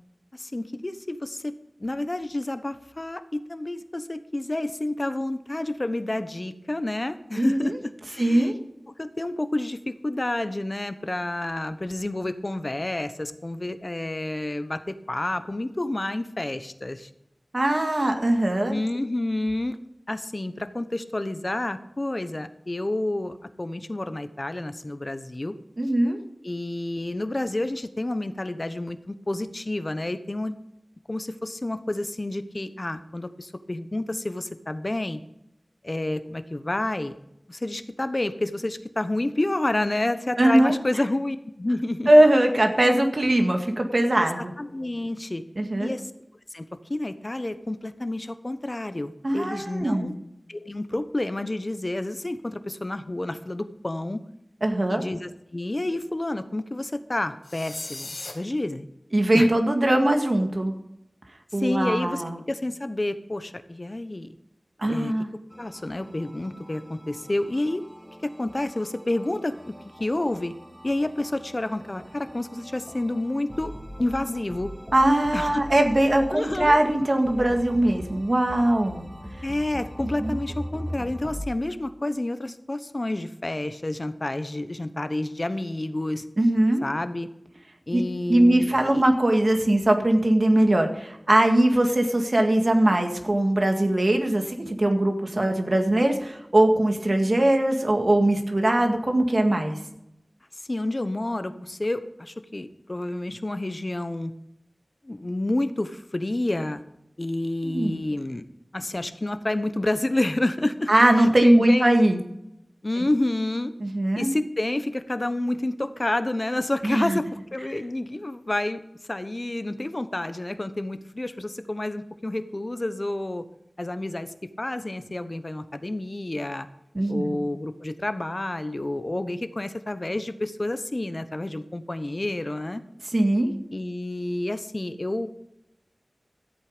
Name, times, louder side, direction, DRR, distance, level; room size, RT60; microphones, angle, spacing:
voice 1, 0.3-1.5 1.8-8.5 9.0-17.1 18.7-19.8 20.1-25.5 26.4-30.5 31.1-35.2 35.8-37.2 37.5-42.1 44.2-45.4 45.8-46.1 46.5-50.1 50.5-54.2 54.9-58.9 59.3-59.5 61.6-64.3 64.8-65.1 65.6-67.8 68.2-69.7 70.0-70.5 70.8-73.7 74.0-74.7 75.3-75.6 76.3-76.8 79.4-86.2 86.8-87.3 87.9-89.0 100.7-104.3 105.0-106.8 107.2-108.5 108.7-110.9 111.2-112.0 112.8-113.7 114.2-118.8 119.1-123.4 123.8-126.7 127.1-132.8 133.7-135.3, left 1 dB, 45° left, 11 dB, 1.0 m, -29 dB
voice 2, 7.4-7.7 8.2-8.5 17.5-18.7 25.8-26.2 40.4-40.7 42.1-44.5 45.6-45.9 49.2-50.2 54.6-55.0 59.1-60.7 61.5-62.4 64.8-65.3 74.9-79.1 80.2-80.3 86.4-86.8 87.9-88.0 88.3-99.8 107.6-108.0 110.9-112.2 113.8-114.3 116.8-117.2 126.9-127.4 133.1-133.5, right 1 dB, 60° right, 4 dB, 1.9 m, -21 dB
sound 1, 57.4-58.3, left 2 dB, 85° left, 1.7 m, -38 dB
sound 2, 65.5-81.5, equal, 10° right, 2.3 m, -41 dB
14.0 x 8.4 x 5.2 m, 0.82 s
wide cardioid pair, 40°, 0 cm